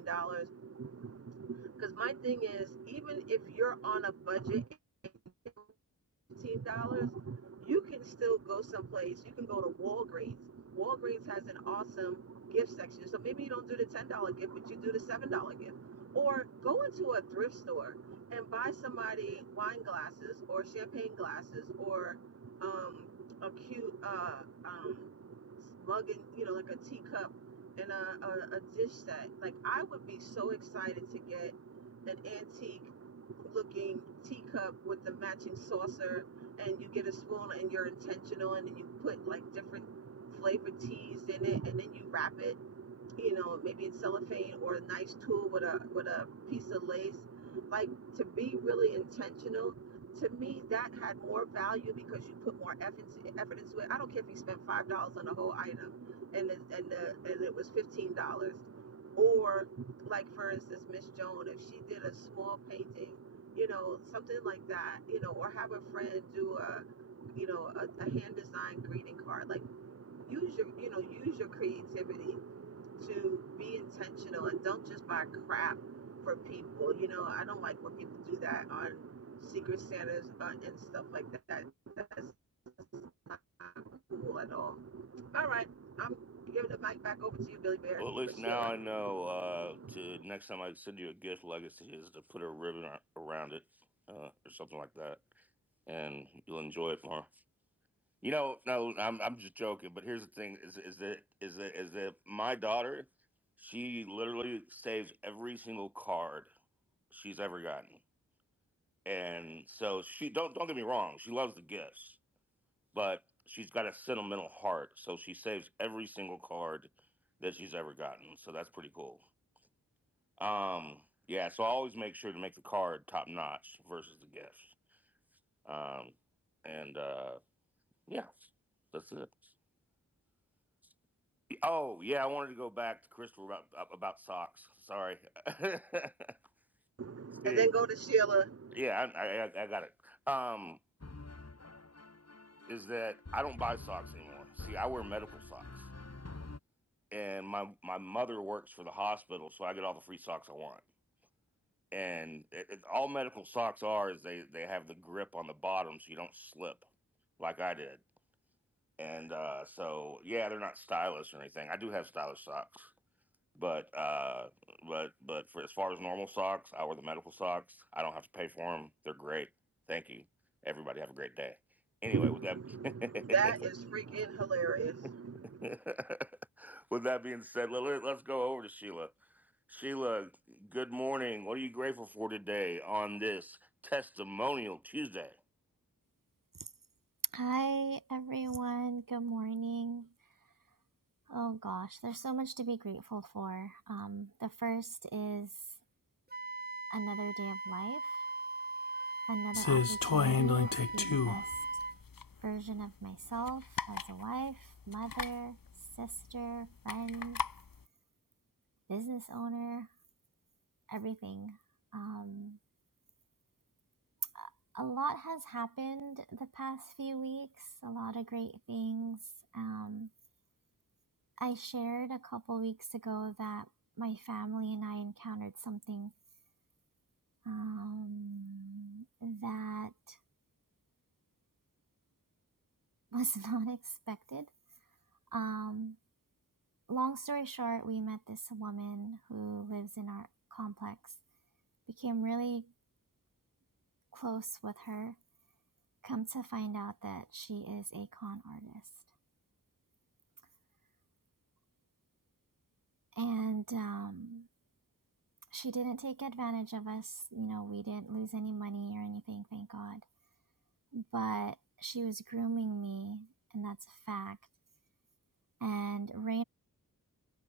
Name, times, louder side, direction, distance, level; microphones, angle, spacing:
voice 1, 0.0-4.7 5.0-5.1 5.6-5.7 6.3-82.3 82.9-90.2 137.0-138.8 172.1-175.7, right 6 dB, 45° right, 0.9 m, -37 dB
voice 2, 88.0-93.6 94.1-95.2 95.9-97.3 98.2-103.0 103.6-106.5 107.1-108.0 109.0-112.2 112.9-113.2 113.5-116.9 117.4-119.2 120.4-121.0 121.3-124.7 125.6-126.1 126.6-127.4 128.1-128.3 128.9-129.3 131.5-136.4 137.4-137.7 138.8-140.8 142.7-145.9 147.1-150.8 151.9-156.8 157.4-158.0 159.0-162.9 163.5-164.5 164.8-169.5 169.9-170.2 170.6-171.6 172.0-172.6 172.8-173.2 175.6-176.3 176.6-179.1 179.7-183.6 183.8-185.4, equal, 5° right, 3.2 m, -39 dB
sound 1, 141.0-146.6, left 3 dB, 45° left, 7.2 m, -48 dB
voice 3, 187.3-190.1 191.3-195.5 196.9-198.1 199.3-201.4 202.4-205.6 206.0-207.4 208.9-209.9 210.9-211.6 211.9-212.6 214.3-219.2 219.5-220.1 221.4-223.7 224.0-226.1 227.5-230.2 233.1-233.8 234.1-234.5 235.3-236.0 236.9-241.0 242.0-242.7 244.1-245.1 246.0-248.8 253.2-254.5 255.5-260.0 260.9-263.3 263.5-264.4 265.6-266.4, right 5 dB, 65° right, 2.2 m, -38 dB
Wind instrument woodwind instrument, 196.3-202.0, right 2 dB, 25° right, 1.7 m, -39 dB
sound 2, 199.5-201.6 202.2-202.3 203.5-203.6 203.8-204.1 205.1-205.3 206.9-207.5, left 5 dB, 70° left, 1.9 m, -31 dB
cardioid pair, 40°, 35 cm